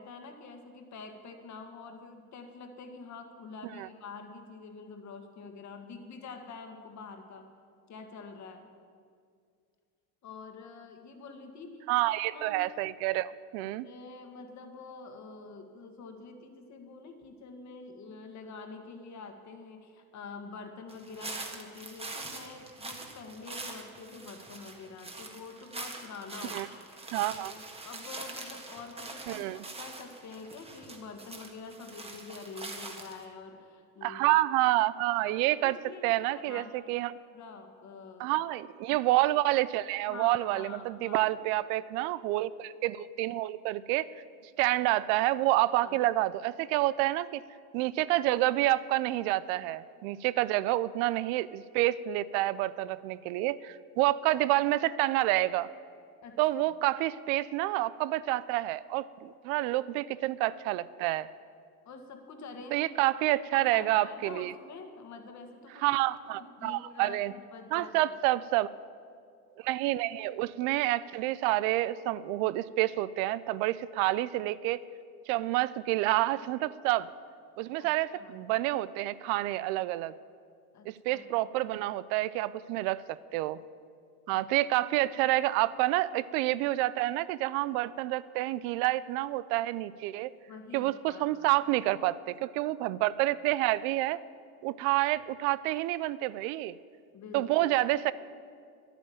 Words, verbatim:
रहता है ना कि ऐसे कि पैक पैक ना हो, और फिर टाइम से लगता है कि हाँ खुला भी है, हाँ बाहर की चीजें भी मतलब रोशनी वगैरह, और दिख भी जाता है हमको बाहर का क्या चल रहा है। और अ, ये बोल रही थी हाँ, कि ये तो है, मतलब सही कह रहे हो। हम्म। मैं मतलब अ, सोच रही थी जैसे वो ना किचन में अ, लगाने के लिए आते हैं, अ, बर्तन वगैरह रखने के लिए, तो मैं वो जो पहले के रखते थे बर्तन वगैरह, तो वो तो बहुत पुराना हो हम्म। गया। हाँ हाँ। तो अब मतलब और वाले घर में हम्म। कर सकते हैं क्या कि बर्तन वगैरह सब इजीली अरेंज हो जाए, और हाँ अम, हाँ हाँ, ये कर कुछ सकते हैं ना कि जैसे कि हम, पूरा हाँ, ये वॉल वाले चले हैं, हाँ वॉल वाले हाँ मतलब दीवार हाँ पे आप एक ना होल करके, दो तीन होल करके स्टैंड आता है, वो आप आके हाँ लगा दो। ऐसे क्या होता है ना कि नीचे का जगह भी आपका नहीं जाता है, नीचे का जगह उतना नहीं स्पेस लेता है बर्तन रखने के लिए, वो आपका दीवार में से टंगा रहेगा। तो अच्छा वो काफी स्पेस ना आपका बचाता है, और थोड़ा लुक भी किचन का अच्छा लगता है। और सब कुछ तो अरेंज ये वगैरह काफी हो अच्छा रहेगा जाता है आपके ना लिए। उसमें, मतलब ऐसे तो कुछ हाँ नहीं हाँ कि हाँ, भीड़ अरे, बच बच हाँ, सब जाए। सब सब, नहीं नहीं, उसमें एक्चुअली सारे सम, वो स्पेस होते हैं, तब बड़ी सी थाली से लेके चम्मच गिलास मतलब सब उसमें सारे ऐसे अच्छा बने होते हैं, खाने अलग अलग, अच्छा स्पेस प्रॉपर बना होता है कि आप उसमें रख सकते हो। हाँ, तो ये काफी अच्छा रहेगा आपका ना। एक तो ये भी हो जाता है ना कि जहां हम बर्तन रखते हैं गीला इतना होता है नीचे कि वही वो उसको हम हाँ साफ नहीं कर पाते, क्योंकि वो बर्तन इतने हैवी है, उठाए उठाते ही नहीं बनते भाई। तो वो बिल्कुल। ज्यादा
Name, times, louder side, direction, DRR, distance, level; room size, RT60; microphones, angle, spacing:
voice 1, 0.0-7.5 7.9-8.7 10.2-11.8 12.3-12.6 13.7-26.7 27.3-34.3 35.2-38.4 40.1-41.3 45.8-46.0 56.2-56.4 61.9-63.1 63.5-65.9 66.3-67.9 77.8-78.5 80.7-81.3 84.3-84.4 90.5-91.4 97.1-97.7, left 4 dB, 40° left, 5 dB, 1.8 m, -46 dB
voice 2, 11.9-13.9 26.5-26.7 27.1-27.5 29.3-29.6 34.0-35.8 36.0-37.1 38.2-44.1 44.6-47.4 47.7-55.7 56.4-61.3 62.7-64.5 65.8-67.3 67.7-68.7 69.6-74.8 75.3-77.1 77.6-80.1 80.9-83.0 83.3-83.6 84.3-90.3 90.7-94.2 94.6-96.7 97.3-98.1, right 16 dB, 65° right, 18 dB, 0.6 m, -28 dB
sound 1, 20.9-33.2, right 2 dB, 15° right, 1.5 m, -43 dB
11.0 x 9.0 x 8.7 m, 2.2 s
supercardioid pair, 110°, 44 cm